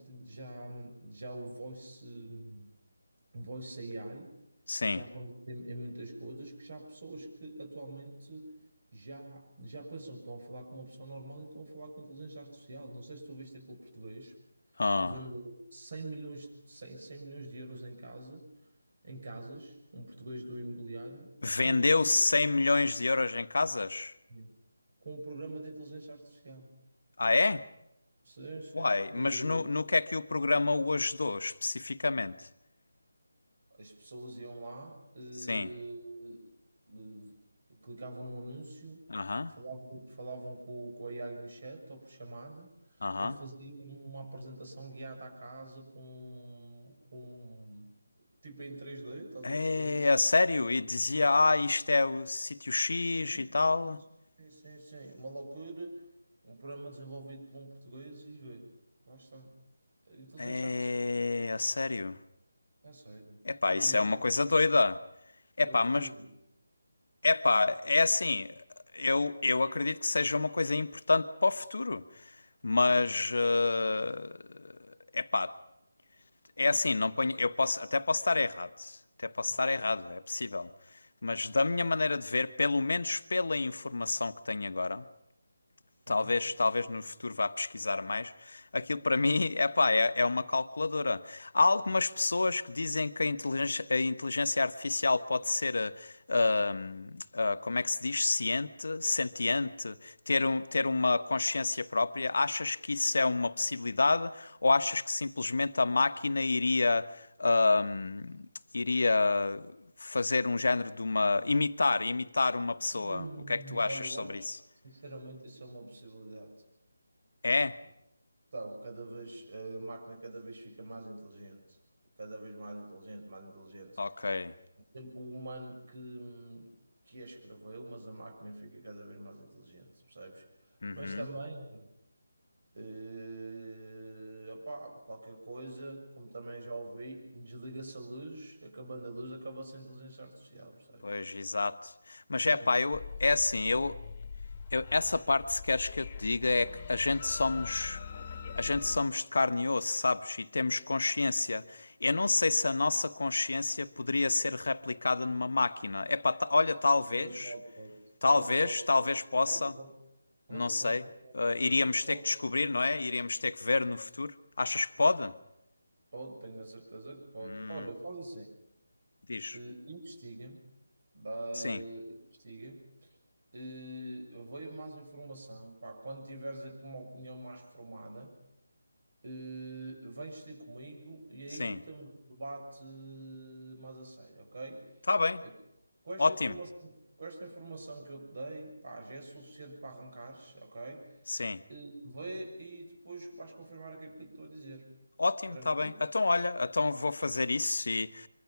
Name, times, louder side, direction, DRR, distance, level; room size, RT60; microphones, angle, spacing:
voice 1, 0.0-2.7 3.3-4.4 4.8-8.6 8.9-14.4 15.0-18.5 19.0-21.4 21.6-22.1 24.3-24.5 25.0-26.7 28.2-29.7 33.7-36.4 36.9-37.4 37.7-39.1 39.5-47.9 48.4-50.0 53.2-53.5 53.8-54.0 54.4-56.0 56.4-58.7 59.1-59.6 60.0-61.0 62.8-63.4 63.7-64.4 65.6-66.2 79.5-79.6 86.1-86.4 112.9-114.5 114.8-116.6 118.5-121.6 122.2-124.0 124.9-126.7 127.0-130.4 130.9-131.9 132.7-141.1 142.3-142.7 157.1-159.1 159.5-159.9 160.5-161.3 161.6-162.3 166.1-168.6 169.5-170.6 171.1-173.1 173.5-178.4 179.2-184.9 185.4-185.5 186.0-191.4 191.7-194.9 195.5-195.9, right 2 dB, 50° right, 3 dB, 6.9 m, -44 dB
voice 2, 4.7-5.0 14.8-15.1 21.4-24.1 27.2-27.6 28.7-32.4 35.5-35.7 39.1-39.5 43.0-43.4 49.4-54.0 60.4-62.2 63.4-65.0 65.6-66.1 67.2-68.6 68.9-72.0 72.6-75.5 76.6-80.7 81.2-85.1 86.1-108.5 108.7-114.5 117.4-117.8 124.0-124.5 130.8-131.2 141.0-144.0 144.7-148.0 148.5-157.5 158.2-159.7 160.5-161.0 161.3-165.3 167.4-167.9 169.3-169.6 171.6-171.8 181.6-181.8 185.1-185.4 186.2-186.5 191.3-191.6 195.2-198.3, left 3 dB, 65° left, 11 dB, 1.2 m, -28 dB
sound 1, 142.9-149.0, left 6 dB, 25° left, 1.7 m, -42 dB
25.0 x 24.5 x 6.0 m, 0.83 s
figure-of-eight pair, 170°, 0 cm